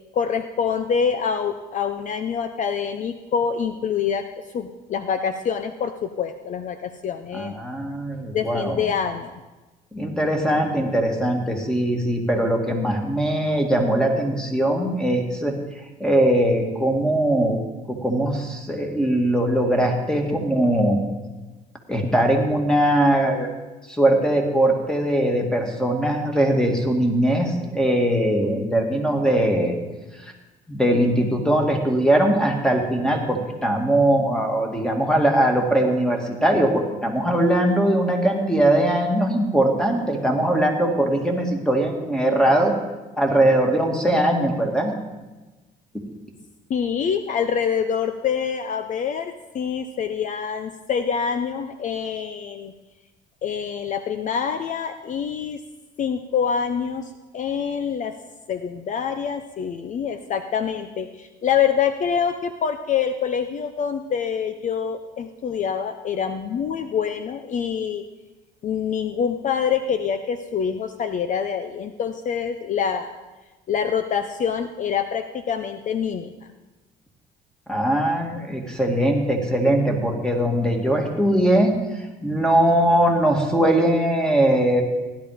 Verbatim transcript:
corresponde a, a un año académico, incluidas su, las vacaciones, por supuesto, las vacaciones ah, de wow. fin de año. Interesante, interesante, sí, sí, pero lo que más me llamó la atención es eh, cómo, cómo se, lo, lograste como estar en una suerte de corte de, de personas desde su niñez, eh, en términos de, del instituto donde estudiaron hasta el final, porque estamos, digamos, a, la, a lo preuniversitario, porque estamos hablando de una cantidad de años importante, estamos hablando, corrígeme si estoy errado, alrededor de once años, ¿verdad? Sí, alrededor de, a ver, sí, serían seis años en, en la primaria y cinco años en la secundaria, sí, exactamente. La verdad creo que porque el colegio donde yo estudiaba era muy bueno y ningún padre quería que su hijo saliera de ahí. Entonces la, la rotación era prácticamente mínima. Ah, excelente, excelente, porque donde yo estudié no, no suele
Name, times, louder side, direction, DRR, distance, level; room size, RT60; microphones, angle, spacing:
voice 1, 0.1-4.2 4.5-7.5 8.3-9.3 46.7-52.7 53.4-55.6 56.0-58.1 58.5-68.0 68.6-73.2 73.7-76.3, left 7 dB, 50° left, 9 dB, 0.7 m, -25 dB
voice 2, 7.3-8.8 9.9-15.6 16.0-17.6 17.9-21.0 21.9-23.5 23.9-29.8 30.2-30.3 30.7-42.7 43.2-44.9 77.7-81.8 82.2-84.8, right 1 dB, 5° left, 2 dB, 2.3 m, -21 dB
16.0 x 11.5 x 5.1 m, 1.2 s
cardioid pair, 110°, 17 cm